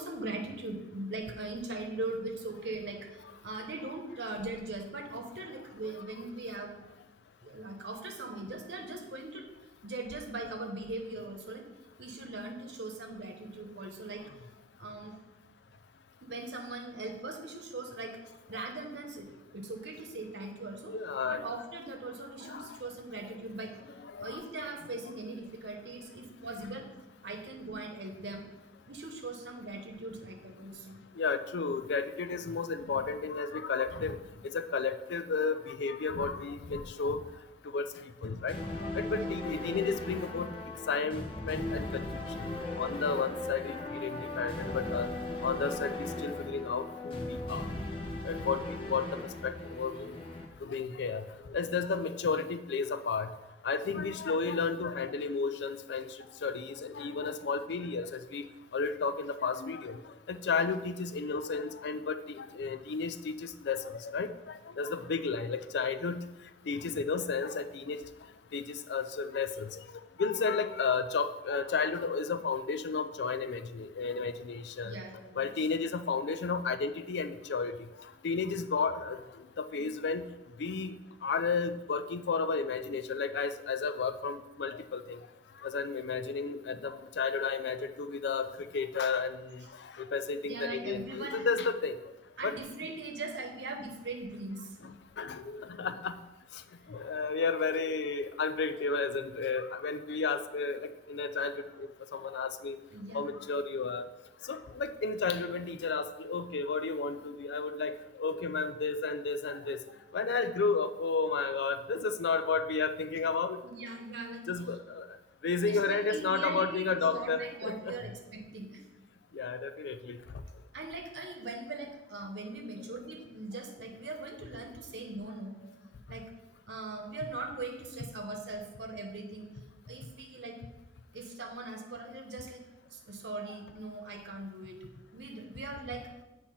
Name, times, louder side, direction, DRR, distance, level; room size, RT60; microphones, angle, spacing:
voice 1, 0.0-6.9 7.4-9.4 9.8-11.6 12.0-14.2 14.8-15.1 16.2-18.1 18.5-20.9 21.2-23.7 24.2-26.9 27.2-28.4 28.9-31.0 39.1-39.3 56.2-56.3 74.8-75.5 90.4-91.5 92.4-94.8 102.9-103.4 111.4-111.6 113.6-114.5 115.6-118.8 120.7-125.6 126.1-126.3 126.7-129.5 129.9-130.6 131.1-132.6 132.9-134.8 135.1-136.1, right 2 dB, 75° right, 3 dB, 0.9 m, -40 dB
voice 2, 20.9-21.4 22.4-22.8 23.3-23.4 24.0-24.4 31.2-37.2 37.7-37.8 38.2-40.5 40.9-45.1 45.4-47.7 48.2-50.2 50.6-53.3 53.6-66.3 66.7-68.0 68.5-69.8 70.2-75.0 75.4-77.8 78.2-79.2 79.6-80.3 80.6-85.2 85.6-92.0 92.4-92.5 94.8-96.2 96.5-96.6 96.9-101.9 102.1-102.8 103.1-104.1 104.4-109.8 110.1-113.6 114.5-115.1 115.4-118.0 119.3-120.2, left 5 dB, 75° left, 11 dB, 0.4 m, -33 dB
sound 1, 38.5-50.4, left 2 dB, 30° left, 0.8 m, -38 dB
8.5 x 2.9 x 5.7 m, 1.0 s
head